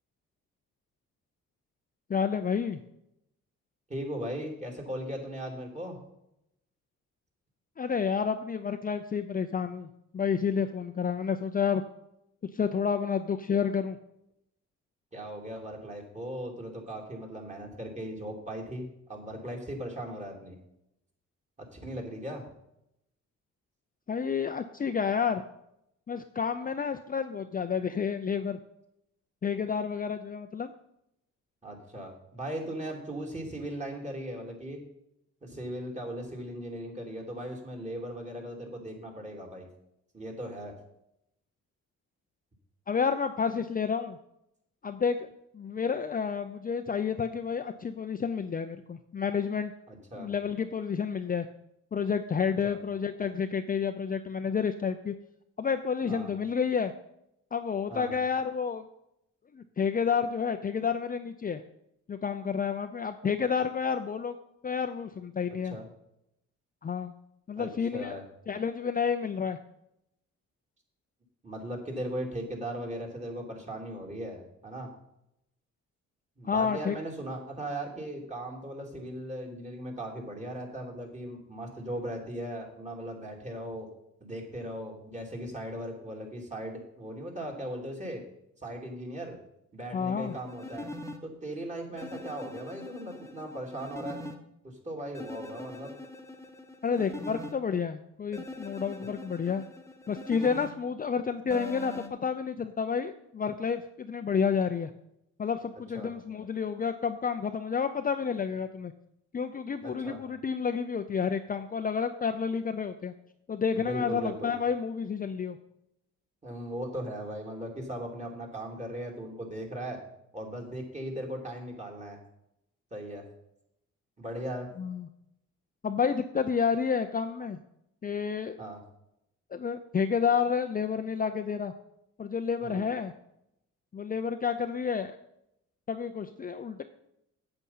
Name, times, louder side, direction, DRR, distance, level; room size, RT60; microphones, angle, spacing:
voice 1, 2.1-2.8 7.8-11.8 12.5-14.0 24.1-25.4 26.1-28.6 29.4-30.7 42.9-44.2 44.8-45.3 45.5-49.7 50.2-51.5 51.9-55.1 55.6-56.9 57.5-58.9 59.5-61.6 62.1-64.3 64.6-65.8 66.8-67.1 67.5-68.2 68.5-69.6 76.4-76.9 89.9-90.3 96.8-99.6 100.1-104.9 105.4-108.9 109.3-113.1 113.5-115.6 124.8-125.1 125.8-127.6 128.0-128.6 129.5-131.7 132.2-133.1 133.9-135.2 135.9-136.8, left 6 dB, 30° left, 7 dB, 0.6 m, -30 dB
voice 2, 3.9-6.0 15.1-20.6 21.7-22.4 31.6-34.8 35.4-39.7 40.1-40.8 49.9-50.3 52.6-52.8 56.1-56.3 57.9-58.1 65.6-65.8 67.5-68.2 71.4-74.9 76.4-83.9 84.2-88.2 88.6-89.4 89.7-90.9 91.2-94.2 94.8-95.9 105.9-106.1 109.8-110.2 113.8-114.5 116.4-120.0 120.3-122.2 122.9-123.2 124.2-124.7 128.6-128.8 132.6-132.9, right 1 dB, 25° right, 0 dB, 2.8 m, -38 dB
sound 1, 90.2-91.2 92.0-94.4 95.1-97.5 98.3-100.7 101.5-102.1, left 1 dB, 10° left, 1.2 m, -42 dB
8.3 x 7.9 x 5.6 m, 0.80 s
cardioid pair, 90°, 30 cm